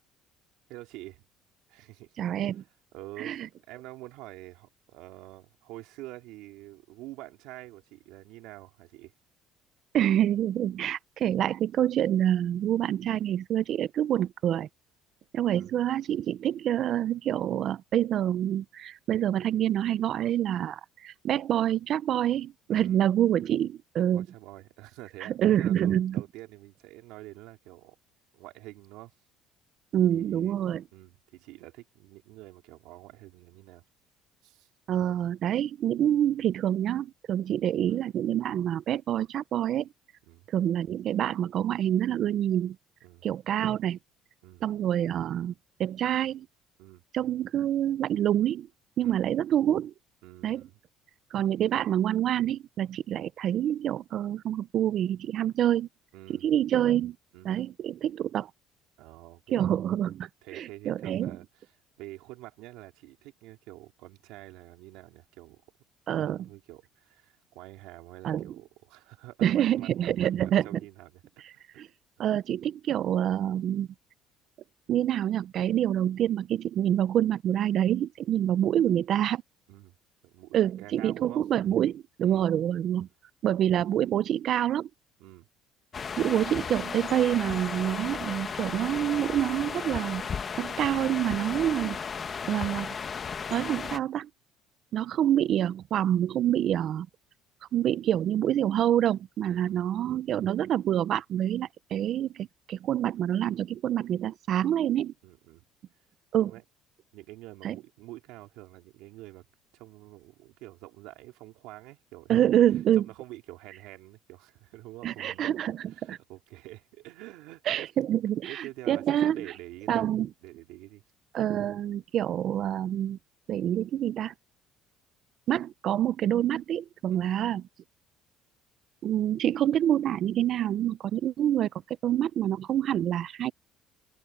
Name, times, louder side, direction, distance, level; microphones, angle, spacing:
voice 1, 0.7-1.2 1.7-2.1 2.9-3.4 3.7-9.1 15.5-15.7 22.7-23.0 23.9-28.0 28.3-29.1 30.1-30.6 30.9-33.8 34.4-34.7 40.3-40.5 43.0-43.3 44.4-44.6 46.8-47.0 49.0-49.3 50.2-50.8 56.1-56.5 57.3-57.7 59.0-59.7 60.4-61.7 62.0-65.6 66.1-71.8 72.2-72.3 79.7-79.9 80.2-81.4 82.2-82.5 85.2-85.5 99.4-99.9 105.2-105.6 106.4-106.6 107.1-109.4 109.7-112.5 112.9-115.5 115.9-117.9 118.5-120.0 120.4-121.0 127.1-127.3, right 18 dB, 80° right, 3.2 m, -47 dB
voice 2, 2.2-2.6 3.2-3.5 9.9-14.7 15.3-24.3 25.2-26.2 29.9-30.8 34.9-39.9 40.5-42.8 43.2-44.0 44.6-45.5 45.8-46.5 47.1-48.7 49.0-49.9 50.4-50.6 51.3-55.9 56.3-57.2 57.4-58.5 59.5-61.3 66.1-66.4 68.2-68.5 69.4-70.8 71.4-71.9 72.2-73.9 74.9-79.4 80.5-83.1 83.4-84.9 86.2-90.2 90.6-92.0 92.5-93.0 93.5-94.3 94.9-97.1 97.7-105.1 106.3-106.5 107.6-107.8 112.3-113.1 115.0-116.2 117.7-119.5 119.9-120.3 121.3-123.2 123.5-124.3 125.5-127.6 129.0-133.5, right 11 dB, 40° right, 0.3 m, -27 dB
sound 1, 85.9-94.0, left 6 dB, 25° left, 0.9 m, -35 dB
cardioid pair, 175°, 0 cm